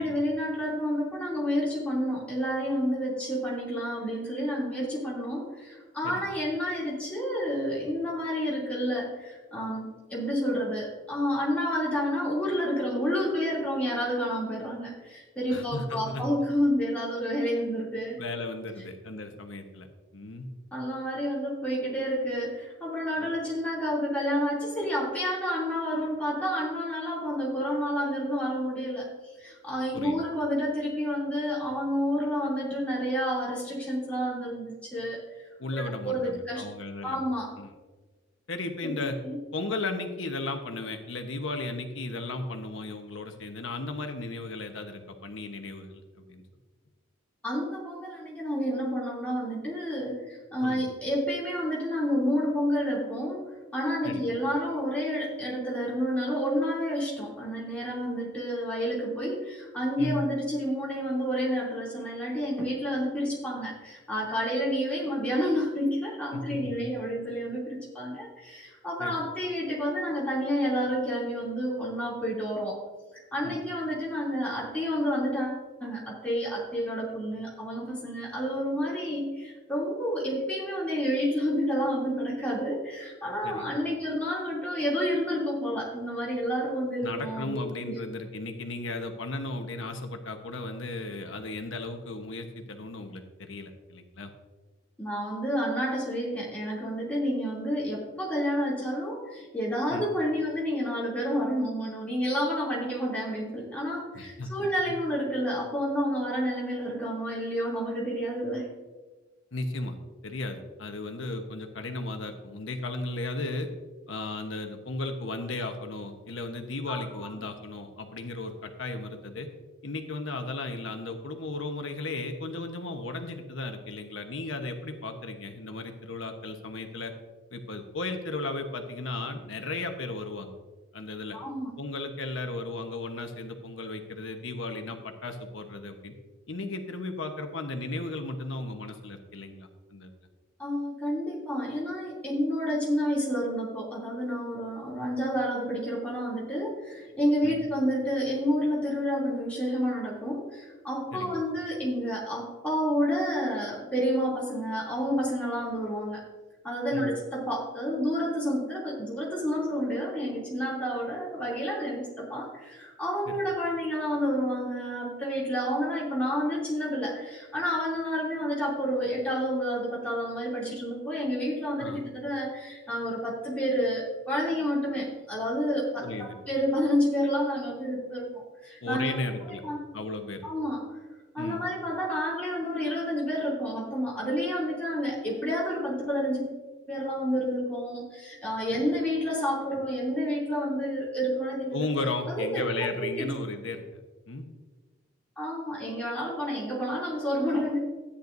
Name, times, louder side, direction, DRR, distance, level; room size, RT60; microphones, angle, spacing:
voice 1, 0.0-18.2 20.7-29.1 29.4-35.4 35.7-36.6 37.0-37.5 38.8-39.4 47.4-53.4 53.7-72.8 73.3-88.0 95.0-108.7 116.9-117.3 131.3-131.7 140.6-156.2 156.6-179.2 179.6-179.8 180.4-181.0 181.3-186.5 186.9-191.8 192.3-192.9 193.2-193.3 195.4-197.8, equal, 5° left, -6 dB, 2.9 m, -29 dB
voice 2, 15.5-16.2 18.2-19.9 20.1-20.5 23.2-23.3 29.9-30.2 35.6-37.2 37.6-37.7 38.5-39.2 39.5-46.4 50.6-50.8 54.0-54.2 60.0-60.2 66.3-66.7 69.0-69.1 73.4-73.6 83.4-83.7 87.0-94.3 99.9-100.1 104.1-104.5 104.9-105.0 109.5-110.0 110.2-113.7 114.1-119.5 119.8-127.1 127.5-130.5 130.9-131.4 131.8-136.1 136.5-140.1 147.4-147.6 151.1-151.4 156.9-157.1 163.3-163.4 171.8-172.0 176.0-176.4 178.8-179.6 179.9-180.4 181.4-181.6 188.7-188.8 191.7-194.0 194.3-194.5, left 2 dB, 80° left, 5 dB, 1.1 m, -35 dB
13.5 x 9.9 x 2.7 m, 1.3 s
head